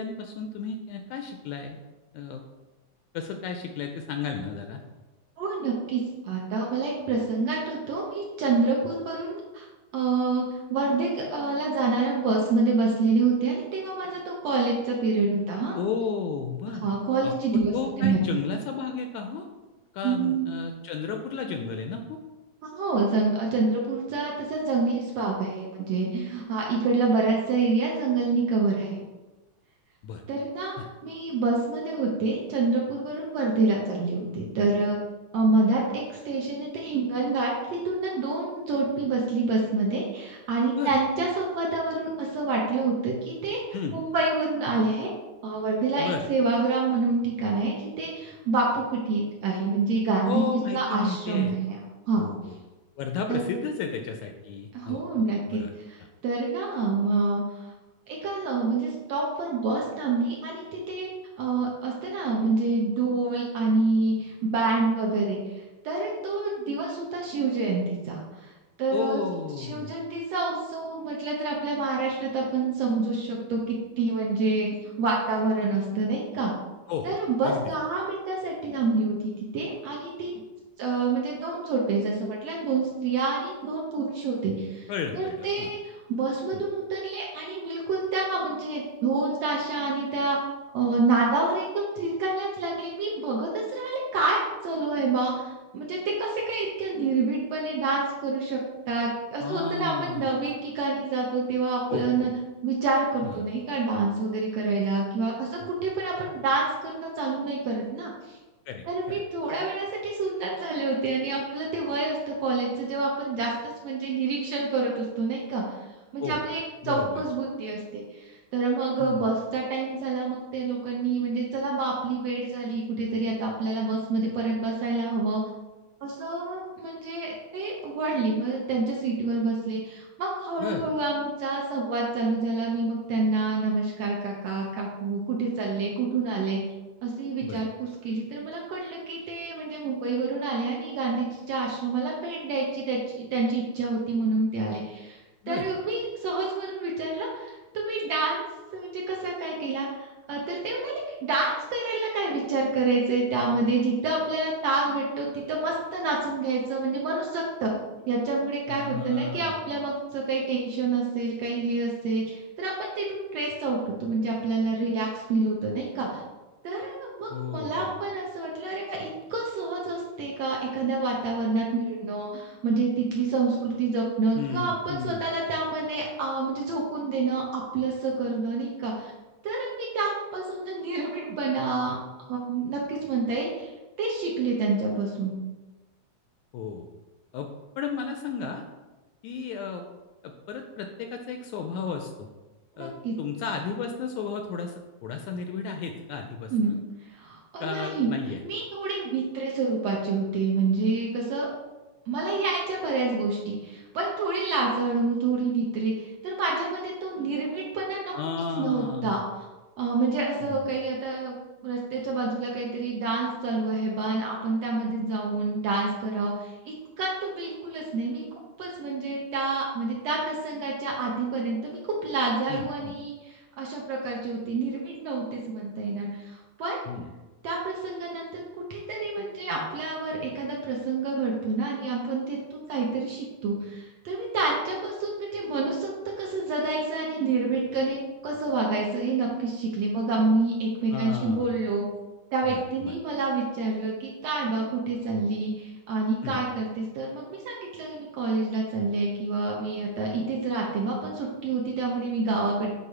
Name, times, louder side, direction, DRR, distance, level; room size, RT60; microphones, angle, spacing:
voice 1, 0.0-1.8 2.1-2.4 3.1-4.8 15.7-16.9 17.2-19.5 19.9-22.2 30.0-30.2 30.8-30.9 40.8-40.9 43.7-44.0 46.0-46.2 50.2-51.5 52.1-52.5 53.0-55.0 55.5-55.7 68.9-69.9 76.9-77.2 77.4-77.7 84.9-85.7 86.5-86.6 99.4-100.3 101.9-102.3 103.2-103.4 108.7-108.8 116.2-116.4 116.8-117.2 119.0-119.2 130.6-130.9 137.4-137.6 145.4-145.6 158.7-159.6 167.3-168.0 174.4-175.3 186.5-186.9 187.3-187.5 187.8-188.6 189.2-189.8 190.2-192.3 192.8-194.7 195.0-196.7 197.6-198.4 208.1-209.2 210.4-210.7 222.5-222.9 226.9-227.1 240.9-241.5 242.5-242.9 246.2-246.4, left 6 dB, 80° left, 5 dB, 1.7 m, -33 dB
voice 2, 5.4-9.7 9.9-15.7 16.8-18.4 20.0-20.5 22.6-29.0 30.3-30.7 31.0-35.0 35.3-43.6 43.9-45.1 45.4-51.8 52.1-52.3 53.3-53.5 54.7-57.6 58.1-61.1 61.4-65.4 65.8-68.5 68.8-69.2 69.6-76.5 77.0-80.4 80.8-84.9 85.2-90.4 90.7-98.6 98.9-102.3 102.6-108.4 108.9-115.8 116.1-125.4 126.0-136.6 137.0-145.2 145.5-148.5 148.7-157.7 158.1-166.2 166.6-179.1 179.4-182.0 182.3-183.7 184.0-185.3 192.8-193.1 196.5-196.7 197.2-198.1 198.4-201.5 202.1-208.1 208.5-209.2 209.8-211.4 211.6-218.2 218.6-226.8 227.4-235.9 236.2-241.8 242.3-252.7, right 3 dB, 70° right, -2 dB, 1.6 m, -27 dB
7.9 x 2.7 x 4.8 m, 1.1 s
omnidirectional pair, 3.6 m